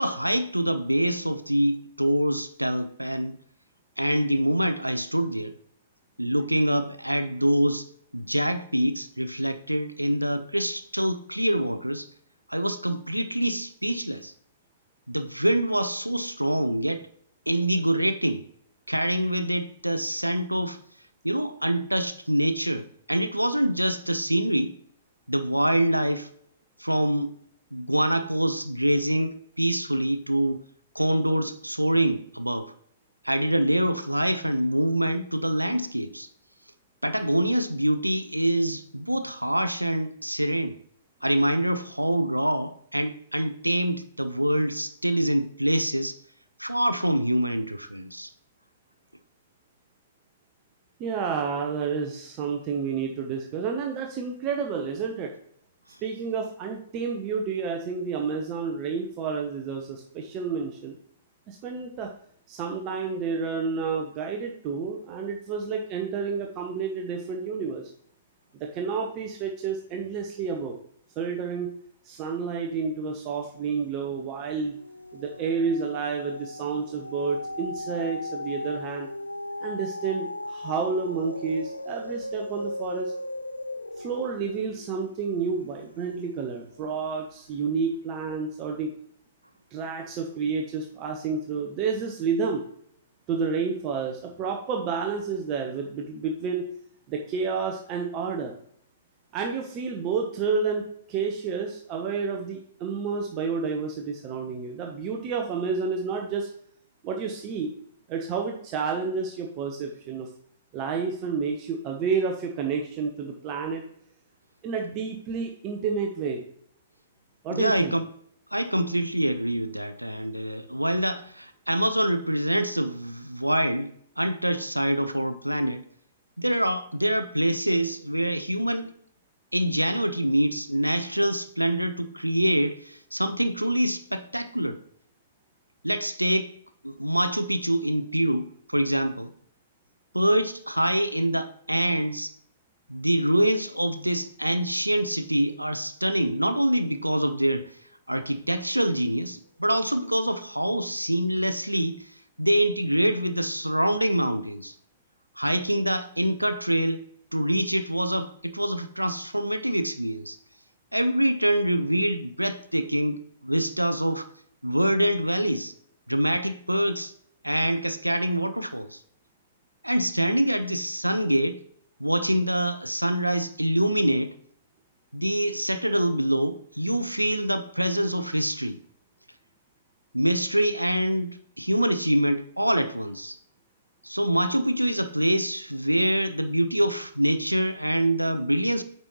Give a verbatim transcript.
A hike to the base of the Torres del Paine, and the moment I stood there, looking up at those jagged peaks reflected in the crystal clear waters, I was completely speechless. The wind was so strong yet invigorating, carrying with it the scent of you know untouched nature. And it wasn't just the scenery, the wildlife from guanacos grazing peacefully to condors soaring above added a layer of life and movement to the landscapes. Patagonia's beauty is both harsh and serene, a reminder of how raw and untamed the world still is in places far from human interference. Yeah, that is something we need to discuss. And then that's incredible, isn't it? Speaking of untamed beauty, I think the Amazon rainforest deserves a special mention. I spent uh, some time there on a guided tour, and it was like entering a completely different universe. The canopy stretches endlessly above, filtering sunlight into a soft green glow, while the air is alive with the sounds of birds, insects on the other hand, and distant howler monkeys. Every step on the forest floor reveals something new, vibrantly colored frogs, unique plants, or the tracks of creatures passing through. There's this rhythm to the rainforest. A proper balance is there with, bet- between the chaos and order. And you feel both thrilled and cautious, aware of the immense biodiversity surrounding you. The beauty of Amazon is not just what you see, it's how it challenges your perception of life and makes you aware of your connection to the planet in a deeply intimate way. What do you Yeah, I, think? com- I completely agree with that. And uh, while the Amazon represents the wild, untouched side of our planet, there are there are places where human ingenuity meets natural splendor to create something truly spectacular. Let's take Machu Picchu in Peru, for example. Perched high in the Andes, the ruins of this ancient city are stunning not only because of their architectural genius but also because of how seamlessly they integrate with the surrounding mountains. Hiking the Inca Trail to reach it was a it was a transformative experience. Every turn revealed breathtaking vistas of verdant valleys, dramatic pearls, and cascading waterfalls. And standing at the sun gate, watching the sunrise illuminate the citadel below, you feel the presence of history, mystery, and human achievement all at once. So Machu Picchu is a place where the beauty of nature and the brilliance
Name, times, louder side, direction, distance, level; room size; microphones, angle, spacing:
voice 1, 0.0-3.4 4.0-5.5 6.2-7.9 8.1-12.1 12.5-14.3 15.1-17.1 17.5-18.5 18.9-20.8 21.2-24.7 25.3-26.3 26.8-27.3 27.7-30.6 31.0-32.7 33.2-36.3 37.0-40.8 41.2-46.2 46.6-48.3 117.5-118.1 118.5-125.8 126.4-128.9 129.5-134.8 135.8-136.5 136.8-139.3 140.1-142.3 142.9-147.8 148.1-152.1 152.4-154.7 155.4-157.0 157.3-160.4 160.9-164.3 164.6-165.7 166.1-167.1 167.4-169.0 169.8-171.6 172.0-174.3 175.1-178.8 180.1-183.4 184.0-188.8, right 1 dB, 90° right, 0.5 m, -25 dB
voice 2, 51.0-55.3 56.0-61.0 61.5-62.1 62.5-67.8 68.5-70.8 71.2-71.7 72.0-74.8 75.1-79.1 79.6-83.1 84.0-88.9 89.7-92.6 93.3-96.7 97.1-98.5 99.3-106.5 107.0-107.7 108.1-110.3 110.7-113.8 114.6-116.4 117.4-118.0, right 5 dB, 30° right, 0.9 m, -30 dB
sound 1, 73.6-74.1 74.5-86.9 87.5-87.6, left 1 dB, 85° left, 0.3 m, -38 dB
8.7 x 5.4 x 3.1 m
figure-of-eight pair, 115°, 0 cm